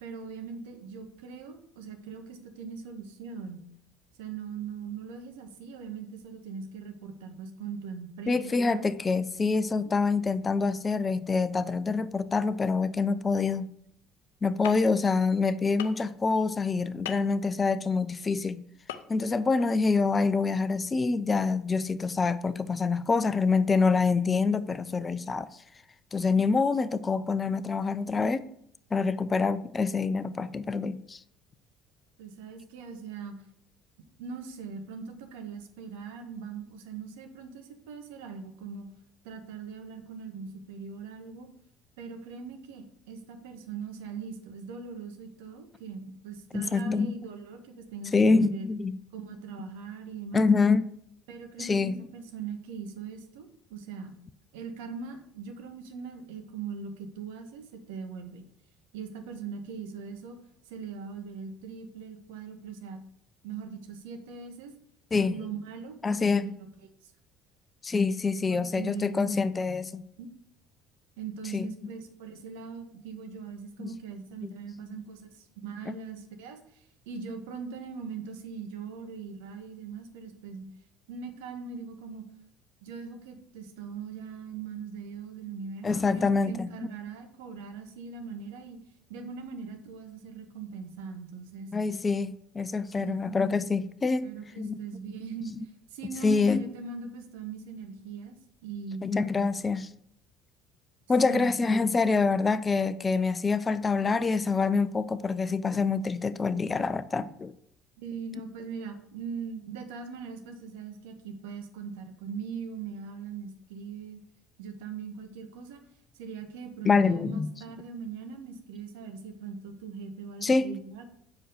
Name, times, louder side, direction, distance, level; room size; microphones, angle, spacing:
voice 1, 0.0-3.7 4.2-8.8 32.2-33.3 34.2-38.9 39.2-41.5 42.0-48.7 49.1-50.5 51.3-54.1 54.5-58.4 58.9-60.4 60.6-63.0 63.4-64.7 65.3-66.7 67.0-67.1 68.5-69.4 70.2-70.3 71.2-80.6 81.1-82.2 82.8-88.8 89.1-91.7 93.0-93.2 94.2-95.5 95.9-98.4 98.6-99.1 101.3-101.5 108.0-114.2 114.6-115.8 116.1-121.0, right 5 dB, 65° right, 1.6 m, -40 dB
voice 2, 8.3-13.7 14.4-18.6 19.1-25.5 26.1-28.4 28.9-31.2 46.5-47.2 48.1-48.9 50.3-50.9 51.6-52.0 65.1-65.4 66.0-66.5 67.8-70.0 71.5-71.7 73.8-73.9 74.4-74.5 74.9-75.0 85.8-86.7 91.7-94.3 94.6-94.8 96.2-96.7 99.0-99.9 101.1-107.5 116.8-117.5 120.4-120.8, left 4 dB, 25° left, 0.6 m, -26 dB
sound 1, 14.6-14.8 15.8-16.1 17.1-17.3 18.9-19.0 19.4-19.5, left 10 dB, 70° left, 0.8 m, -37 dB
7.8 x 6.3 x 8.0 m
figure-of-eight pair, 55°, 0 cm